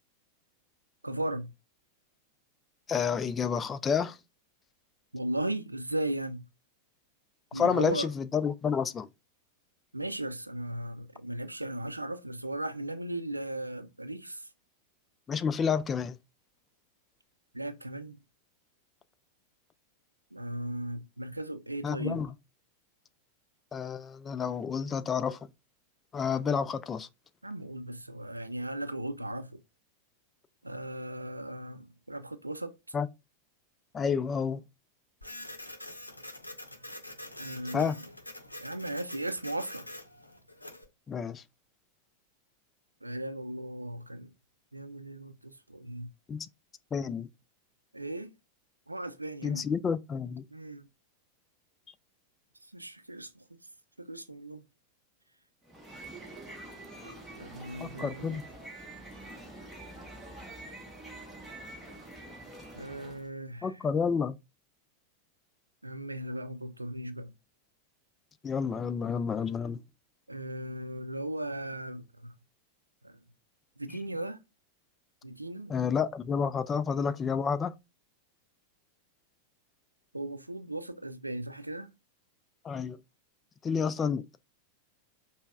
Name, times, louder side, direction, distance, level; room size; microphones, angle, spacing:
voice 1, 1.0-1.5 5.1-6.4 7.5-8.1 9.9-14.5 17.5-18.2 20.3-22.2 27.4-29.5 30.6-32.7 37.4-37.9 38.6-39.9 43.0-44.3 44.7-46.1 47.9-48.3 48.9-49.6 50.5-50.9 52.7-53.4 54.0-54.6 57.1-58.4 62.8-63.8 65.8-67.3 70.3-72.3 73.0-73.2 73.8-74.4 75.2-75.7 80.1-81.9, right 1 dB, 85° right, 0.3 m, -37 dB
voice 2, 2.9-4.2 7.5-9.1 15.3-16.2 21.8-22.3 23.7-25.4 26.1-27.1 32.9-33.1 33.9-34.6 37.7-38.0 41.1-41.4 46.3-46.5 46.9-47.3 49.4-50.4 57.8-58.4 63.6-64.4 68.4-69.8 75.7-77.7 82.6-83.0 83.6-84.4, left 6 dB, 20° left, 0.3 m, -30 dB
Printer, 35.2-40.8, left 1 dB, 85° left, 0.6 m, -45 dB
sound 1, 55.6-63.3, right 2 dB, 10° right, 0.9 m, -46 dB
5.1 x 2.0 x 2.3 m
figure-of-eight pair, 90°, 0 cm